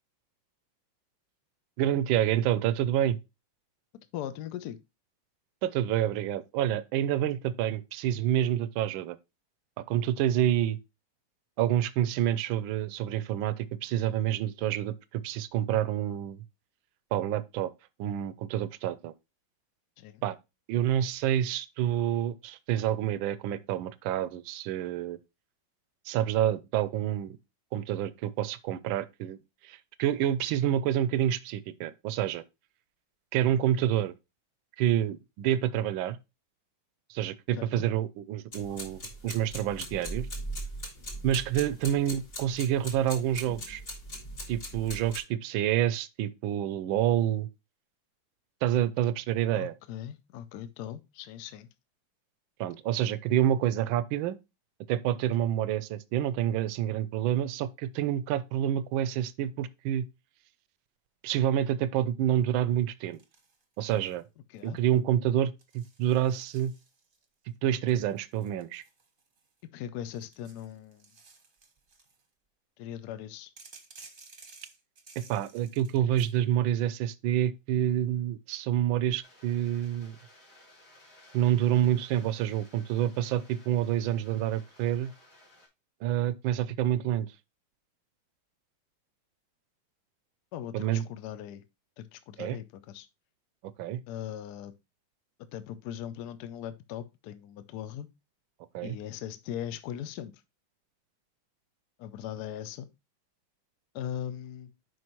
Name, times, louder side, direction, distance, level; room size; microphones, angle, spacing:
voice 1, 1.8-3.2 5.6-9.2 9.9-10.8 11.6-16.4 17.1-17.7 18.0-19.1 20.2-20.4 20.7-25.2 26.1-27.4 27.7-29.4 29.6-32.4 33.3-34.1 34.8-36.2 37.1-40.3 41.2-43.8 44.5-47.5 48.6-49.7 52.6-54.4 54.9-60.0 61.2-63.2 63.8-64.2 64.6-66.7 67.6-68.8 75.3-80.2 81.3-85.1 86.0-87.3 90.7-91.0 92.4-92.6 93.8-94.0 98.7-99.0, right 11 dB, 80° right, 1.3 m, -28 dB
voice 2, 4.1-4.8 20.0-20.2 37.6-37.8 49.5-51.7 64.5-64.8 69.7-71.1 72.8-73.5 90.5-91.6 92.0-93.1 94.1-94.7 95.5-98.1 98.8-100.3 102.0-102.9 103.9-104.7, left 10 dB, 65° left, 1.0 m, -39 dB
sound 1, 38.5-45.2, equal, 50° left, 3.1 m, -40 dB
sound 2, 63.1-64.2 64.5-65.0 65.6-67.2 67.9-69.6 70.1-72.2 73.6-76.4, right 4 dB, 35° right, 1.0 m, -55 dB
sound 3, 79.2-85.7, left 1 dB, 90° left, 3.7 m, -57 dB
7.8 x 5.4 x 3.0 m
omnidirectional pair, 2.2 m